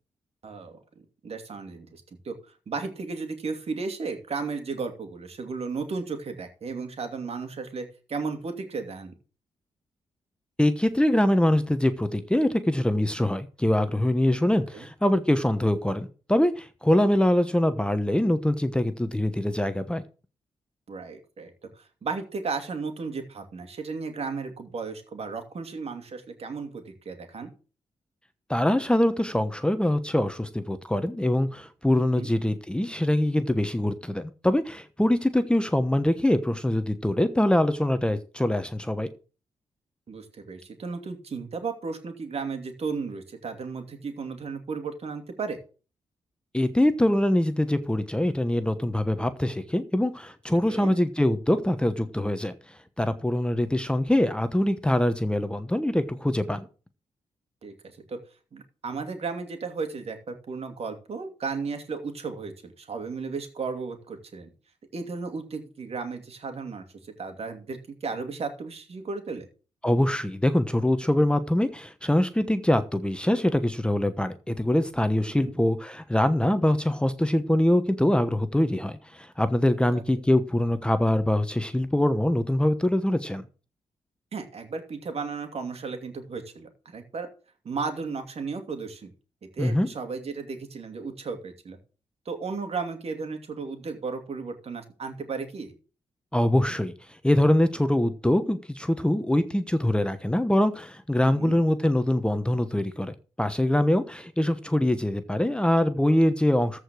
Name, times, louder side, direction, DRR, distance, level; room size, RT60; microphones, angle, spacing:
voice 1, 0.4-0.8 1.2-9.1 14.7-14.9 20.9-27.5 32.0-32.3 40.1-45.6 50.7-50.9 57.6-58.2 58.5-64.5 64.9-66.8 67.2-69.5 75.3-75.6 79.9-80.0 84.3-87.3 87.6-89.1 89.6-91.8 92.3-95.7 101.3-101.6, right 4 dB, 60° right, 6 dB, 2.6 m, -34 dB
voice 2, 10.6-20.0 28.5-39.1 46.5-52.5 53.0-56.7 69.8-83.4 89.6-89.9 96.3-96.9 97.2-106.8, left 1 dB, 10° left, 10 dB, 1.1 m, -24 dB
14.0 x 5.0 x 6.2 m, 0.36 s
cardioid pair, 55°, 12 cm